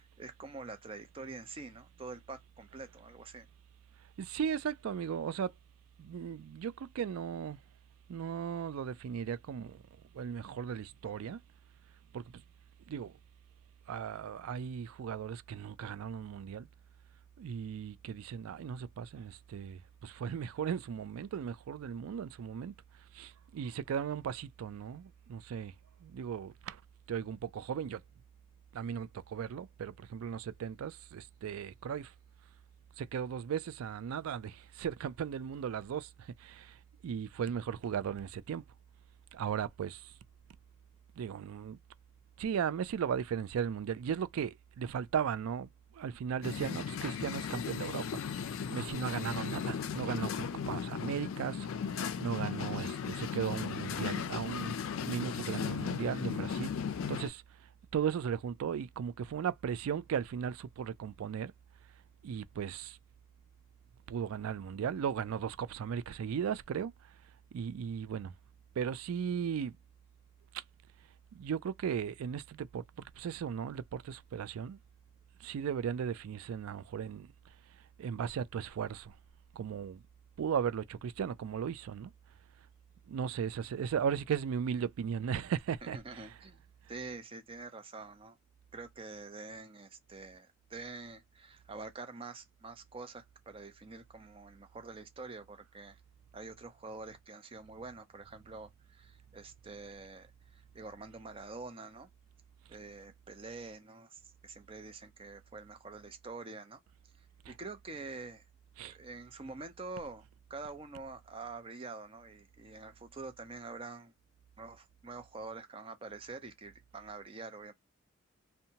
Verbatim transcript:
es como la trayectoria en sí, ¿no? Todo el pack completo, algo así. Sí, exacto, amigo. O sea, yo creo que no, no lo definiría como el mejor de la historia, porque pues, digo, uh, hay jugadores que nunca ganaron un mundial y que dicen, ay, no se pasen, este, pues fue el mejor en su momento, el mejor del mundo en su momento, y se quedaron a un pasito, ¿no? No sé, digo, te oigo un poco joven, yo, a mí no me tocó verlo, pero por ejemplo en los setentas, este, Cruyff se quedó dos veces a nada de ser campeón del mundo, las dos, y fue el mejor jugador en ese tiempo. Ahora pues, digo, sí, a Messi lo va a diferenciar el mundial, y es lo que le faltaba, ¿no? Al final decían, no, pues Cristiano es campeón de Europa, Messi no ha ganado nada, no ganó Copas Américas, no ganó, este, se quedó a un, a un minuto del mundial de Brasil, entonces todo eso se le juntó y como que fue una presión que al final supo recomponer y pues pudo ganar el mundial, luego ganó dos Copas Américas seguidas, creo, y, y bueno, pero sí, yo creo que en este deporte, porque pues eso, ¿no? El deporte de superación, sí deberían de definirse en, a lo mejor en, en base a tu esfuerzo, como pudo haberlo hecho Cristiano, como lo hizo, ¿no? No sé, esa, esa, ahora sí que esa es mi humilde opinión. Sí, sí, tienes razón, ¿no? Creo que deben, este, deben abarcar más, más cosas para definir como el mejor de la historia, porque hay otros jugadores que han sido muy buenos, por ejemplo, este, digo, Armando Maradona, ¿no? Eh, Pelé, ¿no? Que siempre dicen que fue el mejor de la historia, ¿no? Y creo que en su momento cada uno ha brillado, ¿no? Y, y en el futuro también habrán nuevos, nuevos jugadores que van a aparecer y que van a brillar, obviamente.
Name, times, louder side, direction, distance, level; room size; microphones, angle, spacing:
voice 1, 0.0-3.5 85.8-86.6 86.9-88.4 88.7-96.0 96.3-102.1 102.7-106.8 107.5-108.4 108.8-110.2 110.5-114.1 114.6-117.7, right 3 dB, 25° right, 0.5 m, -46 dB
voice 2, 4.2-5.5 6.0-7.6 8.1-9.8 10.1-11.4 12.1-12.2 12.9-13.1 13.9-16.7 17.4-22.7 23.1-25.7 26.0-26.8 27.1-28.0 28.7-32.1 33.0-36.8 37.0-38.6 39.3-40.1 41.2-41.8 42.4-48.2 48.5-54.8 55.0-57.4 57.9-61.5 62.2-63.0 64.1-66.9 67.5-68.3 68.8-69.8 70.5-70.6 71.3-72.8 73.2-74.8 75.4-77.3 78.0-79.1 79.5-80.0 80.4-82.1 83.1-86.3 107.5-107.6 108.8-108.9, right 7 dB, 85° right, 0.3 m, -36 dB
sound 1, 46.4-57.3, left 7 dB, 70° left, 0.3 m, -36 dB
2.7 x 2.2 x 2.7 m
head